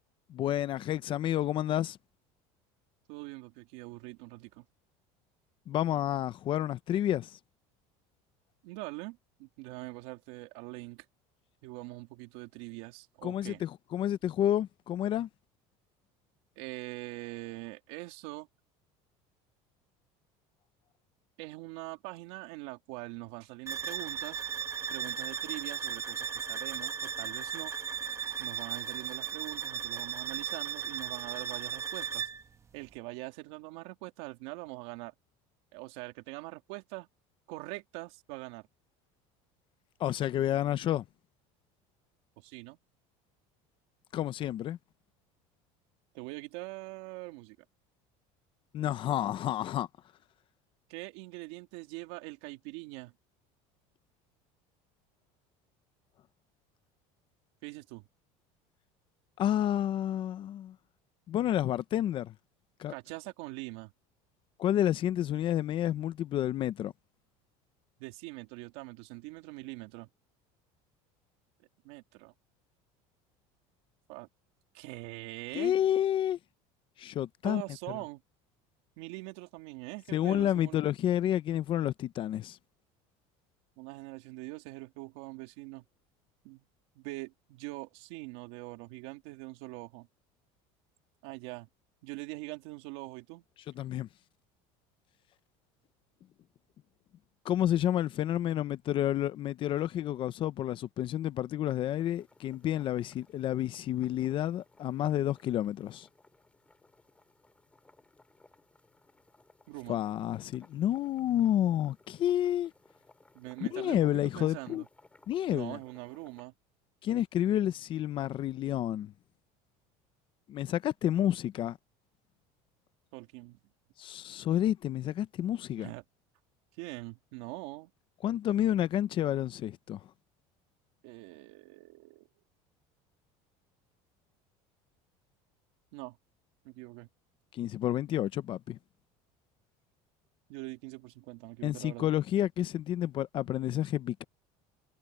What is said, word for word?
Buena, Hex, amigo, ¿cómo andás? Todo bien, papi, aquí aburrido un ratico. Vamos a jugar unas trivias. Dale, déjame pasarte al link y jugamos un poquito de trivias. ¿Cómo es Ok. este, ju- cómo es este juego? ¿Cómo era? Eh, eso es una página en la cual nos van saliendo preguntas, preguntas de trivia sobre cosas que sabemos o tal vez no. Nos van a ir saliendo las preguntas, nosotros las vamos analizando y nos van a dar varias respuestas. El que vaya acertando más respuestas, al final vamos a ganar. O sea, el que tenga más respuestas correctas va a ganar. O sea que voy a ganar yo, O sí, ¿no? como siempre. Te voy a quitar música. No. ¿Qué ingredientes lleva el caipiriña? ¿Qué dices tú? Ah. Vos no eras bartender. Ca- Cachaza con lima, ¿Cuál de las siguientes unidades de medida es múltiplo del metro? decímetro, iotámetro, centímetro, milímetro. Metro. Fa- ¿Qué? ¿Qué? Todas Yotámetro. son. Milímetros también, ¿eh? Qué Según pena, la según la- mitología griega, ¿quiénes fueron los titanes? una generación de dioses, héroes que buscaban vecinos. Bellocino de oro, gigantes de un solo ojo. Ah, ya. Yo le di a gigantes de un solo ojo, ¿y tú? Yo también. ¿Cómo se llama el fenómeno meteorolo- meteorológico causado por la suspensión de partículas de aire que impiden la, visi- la visibilidad a más de dos kilómetros? Bruma. Fácil. No, ¿qué? Me, me tardé un Niebla, poquito hijo de pensando. puta. No, es Niebla. una bruma. ¿Quién escribió el Silmarillion? Me sacaste música. Tolkien. Sorete, me sacaste música. ¿Quién? No. ¿Cuánto mide una cancha de baloncesto? Eh... No, me equivoqué. quince por veintiocho, papi. Yo le di quince por cincuenta, me equivoqué En la verdad. psicología, ¿qué se entiende por aprendizaje pica?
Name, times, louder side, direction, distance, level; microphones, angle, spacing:
voice 1, 0.3-2.0 5.7-7.4 13.2-15.3 40.0-41.0 44.1-44.8 48.7-49.9 59.4-60.8 61.3-62.3 62.8-62.9 64.6-66.9 75.5-76.4 77.0-77.6 80.1-82.6 93.8-94.1 97.4-106.1 109.9-112.7 113.6-114.8 115.3-115.8 117.0-119.1 120.5-121.8 124.0-125.9 128.2-130.0 137.5-138.8 141.6-144.2, left 11 dB, 35° left, 0.7 m, -30 dB
voice 2, 3.1-4.6 8.6-11.0 11.6-13.6 16.6-18.5 21.4-24.4 24.9-27.7 28.4-32.3 32.7-35.1 35.7-37.1 37.5-38.7 42.4-42.8 46.1-47.6 50.9-53.1 57.6-58.0 62.9-63.9 68.0-70.1 71.8-72.3 74.1-74.3 74.7-75.8 77.4-78.2 79.0-80.8 83.8-85.8 86.4-86.6 86.9-90.1 91.2-91.7 92.0-93.4 109.7-110.0 113.3-114.9 115.5-116.5 123.1-123.6 125.8-126.0 126.8-127.9 131.0-132.3 135.9-136.2 136.6-137.1 140.5-142.1, right 23 dB, 80° right, 2.9 m, -43 dB
sound 1, 23.7-32.5, right 8 dB, 20° right, 1.2 m, -36 dB
sound 2, 102.0-116.4, left 2 dB, 10° left, 3.5 m, -63 dB
cardioid pair, 150°, 14 cm